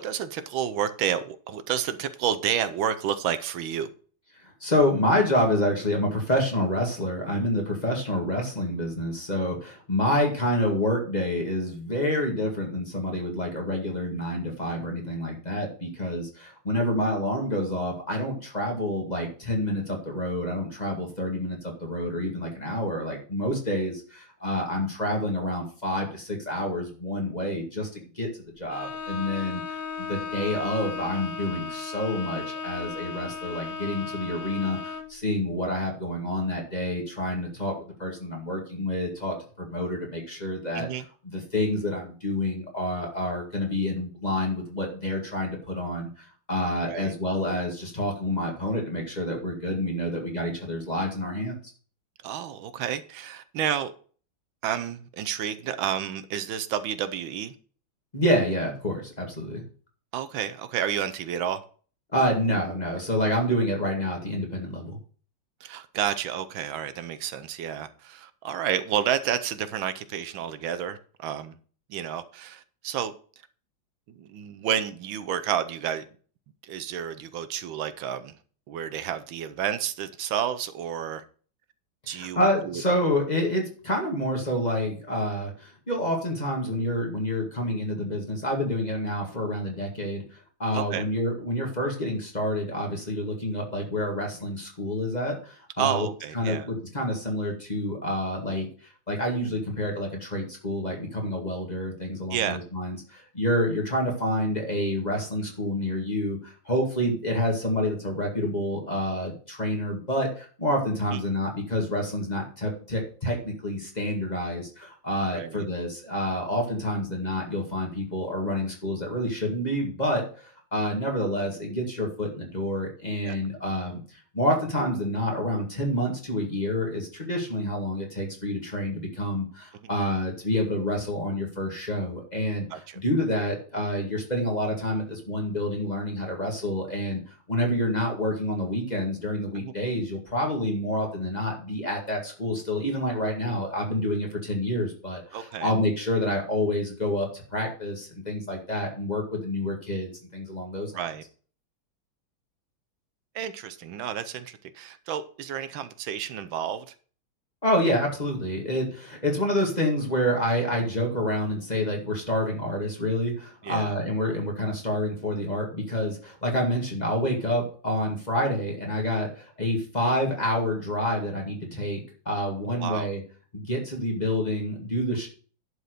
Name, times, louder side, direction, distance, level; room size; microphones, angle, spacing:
voice 1, 0.0-3.9 40.7-41.0 46.8-47.1 52.2-53.9 54.6-57.5 60.1-61.6 65.6-71.6 71.9-73.1 74.2-76.0 76.6-78.3 78.7-81.2 82.1-82.8 90.7-91.0 95.8-96.7 102.3-102.6 111.1-111.2 115.3-115.6 123.2-123.4 132.7-133.0 139.5-139.7 145.3-145.7 150.9-151.2 153.3-156.9 163.6-163.9 172.7-173.1, right 9 dB, 80° right, 1.5 m, -30 dB
voice 2, 4.4-28.3 28.6-51.5 58.1-59.6 62.1-65.0 82.0-96.1 96.3-98.7 99.1-151.0 157.6-173.2 173.5-175.3, left 1 dB, 20° left, 2.1 m, -28 dB
Bowed string instrument, 28.7-35.2, left 5 dB, 85° left, 1.7 m, -36 dB
11.0 x 4.6 x 6.6 m
omnidirectional pair, 2.2 m